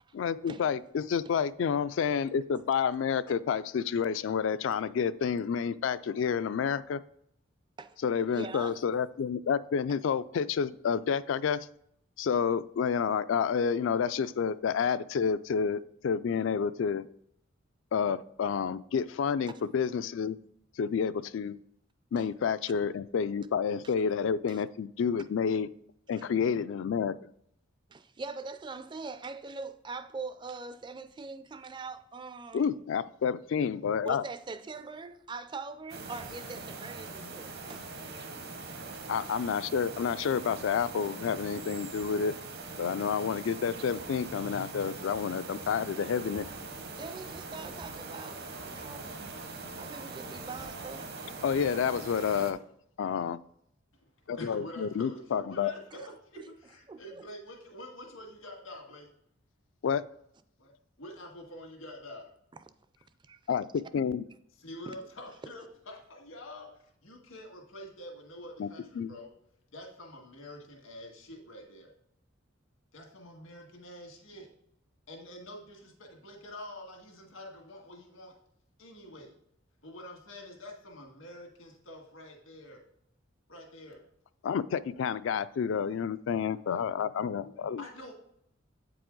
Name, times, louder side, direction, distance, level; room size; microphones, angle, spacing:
voice 1, 0.1-7.0 8.0-11.7 12.2-17.1 17.9-20.4 20.8-21.6 22.1-25.7 26.1-27.1 32.5-34.2 39.1-42.3 42.8-46.5 51.4-52.6 53.0-53.4 54.3-55.7 59.8-60.0 63.5-64.2 68.6-68.7 69.0-69.1 84.4-87.8, left 6 dB, 70° left, 0.3 m, -29 dB
voice 2, 8.3-8.8 22.2-22.3 23.8-23.9 24.5-24.6 26.2-26.3 27.9-32.7 34.0-37.9 46.9-49.1 49.7-51.1 56.9-57.2 63.3-63.4 64.9-65.0, right 4 dB, 25° right, 0.4 m, -42 dB
sound 1, 35.9-52.5, right 3 dB, 55° right, 0.9 m, -42 dB
voice 3, 54.0-59.1 60.6-60.7 61.0-62.3 64.6-69.3 69.7-71.9 72.9-74.5 75.1-78.3 78.8-79.3 79.8-82.8 83.5-84.0 86.4-88.1, left 1 dB, 90° left, 1.8 m, -47 dB
8.3 x 4.8 x 3.8 m
head